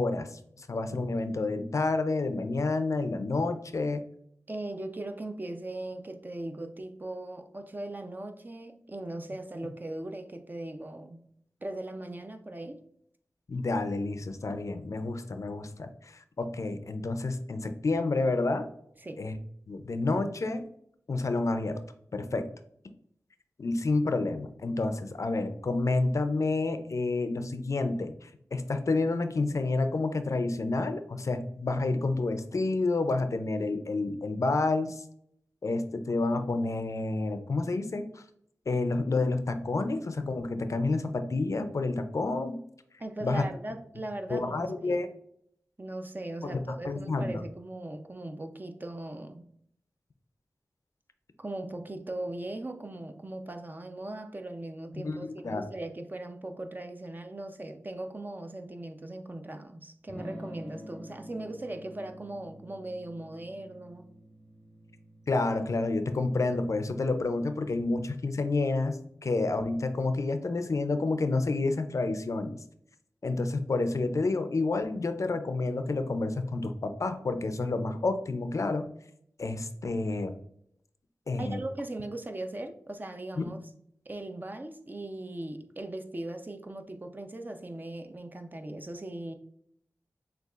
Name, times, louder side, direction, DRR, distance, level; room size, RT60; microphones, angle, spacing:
voice 1, 0.0-4.0 13.5-18.7 19.2-19.3 19.7-20.6 21.1-21.8 22.1-22.5 23.6-35.0 35.6-38.2 38.7-42.5 43.2-43.5 44.3-45.1 46.4-47.4 55.0-55.7 65.3-72.6 73.2-78.9 79.4-80.4 81.3-81.6 83.4-83.5, left 3 dB, 60° left, 8 dB, 0.4 m, -29 dB
voice 2, 4.5-11.2 11.6-12.8 19.0-19.2 43.0-45.0 45.8-49.5 51.4-64.1 81.4-83.6 84.1-89.3, right 1 dB, 30° right, 6 dB, 0.5 m, -39 dB
Electric guitar / Strum, 60.1-69.8, equal, 15° left, 0.7 m, -49 dB
6.4 x 2.4 x 2.4 m, 0.68 s
cardioid pair, 50°, 6 cm